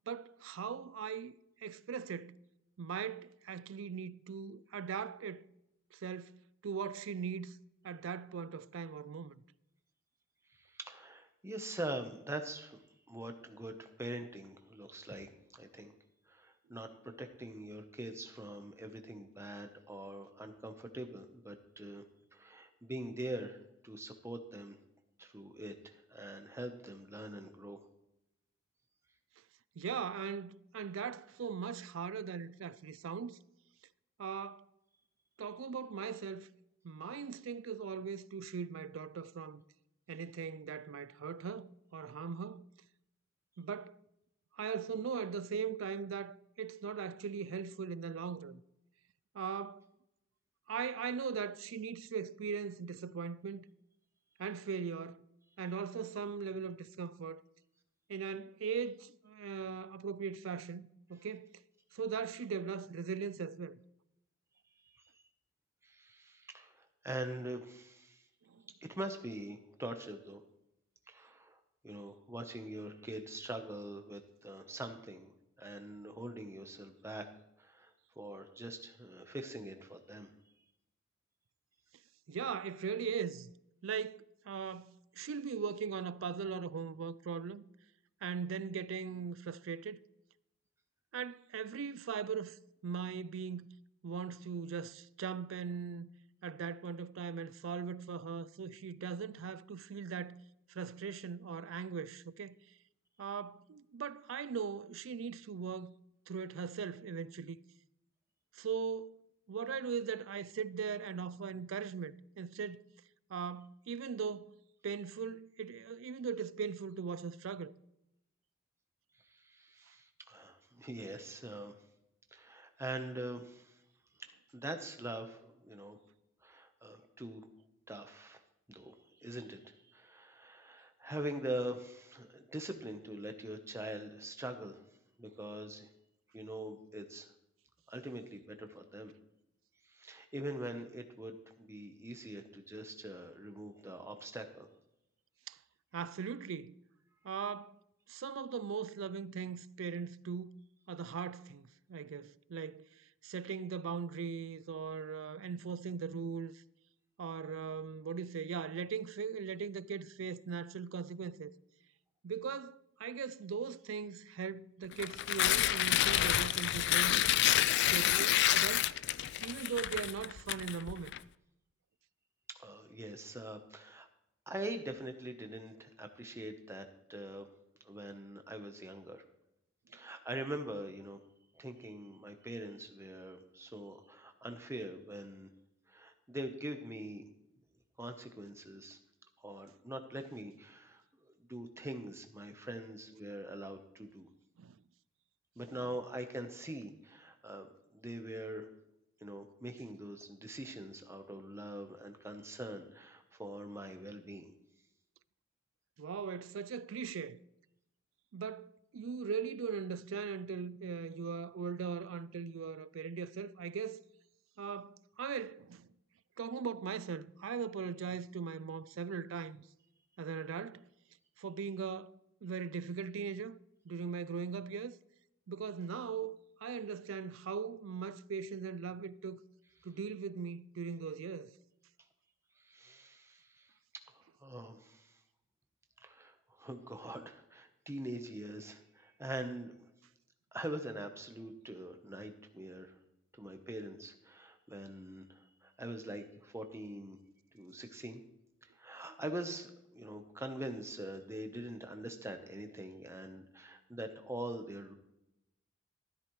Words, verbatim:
but how I express it might actually need to adapt itself to what she needs at that point of time or moment. Yes, um, that's what good parenting looks like, I think. Not protecting your kids from everything bad or uncomfortable, but uh, being there to support them through it and help them learn and grow. Yeah, and and that's so much harder than it actually sounds. Uh, Talking about myself, my instinct is always to shield my daughter from anything that might hurt her or harm her. But I also know at the same time that it's not actually helpful in the long run. Uh, I, I know that she needs to experience disappointment and failure and also some level of discomfort in an age uh, appropriate fashion, okay, so that she develops resilience as well. And uh, it must be torture, though, you know, watching your kid struggle with uh, something and holding yourself back for just uh, fixing it for them. Yeah, it really is. Like, uh, she'll be working on a puzzle or a homework problem and then getting frustrated. And every fiber of my being wants to just jump in at that point of time and solve it for her so she doesn't have to feel that frustration or anguish. Okay. Uh, but I know she needs to work through it herself eventually. So what I do is that I sit there and offer encouragement instead, uh, even though painful, it, even though it is painful to watch her struggle. Yes, uh, and uh, that's love, you know, uh, too tough, though, isn't it? Having the discipline to let your child struggle because you know it's ultimately better for them, even when it would be easier to just uh, remove the obstacle. Absolutely. Uh, some of the most loving things parents do are the hard things, I guess, like setting the boundaries or uh, enforcing the rules, or um, what do you say? Yeah, letting fa- letting the kids face natural consequences. Because I guess those things help the kids to eventually develop into grown, capable adults, even though they are not fun in the moment. Uh, yes, uh, I definitely didn't appreciate that uh, when I was younger. I remember, you know, thinking my parents were so unfair when they would give me consequences or not let me do things my friends were allowed to do. But now I can see uh, they were, you know, making those decisions out of love and concern for my well-being. Wow, it's such a cliche. But you really don't understand until uh, you are older or until you are a parent yourself. I guess, uh, I mean, talking about myself, I have apologized to my mom several times as an adult for being a very difficult teenager during my growing up years because now I understand how much patience and love it took to deal with me during those years. Oh, God, teenage years. And I was an absolute uh, nightmare to my parents when I was like fourteen to sixteen. I was, you know, convinced uh, they didn't understand anything and that all their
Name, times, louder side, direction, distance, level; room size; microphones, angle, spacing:
voice 1, 0.1-1.4 1.6-2.4 2.8-5.4 5.9-7.6 7.8-9.3 29.8-33.4 34.2-34.7 35.4-36.5 36.8-39.6 40.1-42.6 43.6-44.0 44.6-48.6 49.3-49.8 50.7-53.7 54.4-55.2 55.6-57.4 58.1-61.5 61.9-63.8 68.5-68.6 82.3-83.5 83.8-87.6 88.2-90.0 91.1-92.6 92.8-93.7 94.0-96.1 96.4-100.4 100.7-102.6 103.2-105.9 106.3-107.6 108.5-112.8 113.3-114.6 114.8-117.7 145.5-145.6 145.9-146.7 147.2-147.8 148.1-150.5 150.9-156.6 157.2-161.5 162.2-167.3 167.9-169.0 169.3-171.1 194.6-194.8 195.7-195.8 206.0-207.4 208.3-214.0 214.6-215.9 216.4-219.6 220.2-220.8 221.4-223.6 223.9-225.0 225.5-229.4 229.8-231.5, right 6 dB, 80° right, 0.4 m, -40 dB
voice 2, 10.5-12.8 13.1-15.9 16.3-22.0 22.3-24.8 25.2-27.8 64.9-65.0 65.8-68.2 68.8-70.4 71.1-71.6 71.8-75.3 75.6-77.3 77.6-80.3 119.2-121.8 122.3-123.8 124.2-126.0 126.4-127.4 127.9-128.4 128.7-134.8 135.2-135.9 136.3-137.3 137.9-139.1 139.9-144.7 172.5-174.1 174.5-177.5 177.8-179.2 179.9-181.2 181.5-185.5 185.9-187.2 188.0-189.0 189.4-194.3 195.6-197.7 197.9-198.7 199.2-204.5 232.6-233.7 234.1-235.2 236.0-239.9 240.5-243.0 243.4-247.2 247.5-248.2 248.6-254.9, right 1 dB, 15° right, 0.9 m, -44 dB
Tearing, 164.9-171.2, left 12 dB, 60° left, 0.4 m, -29 dB
13.5 x 12.0 x 3.2 m
head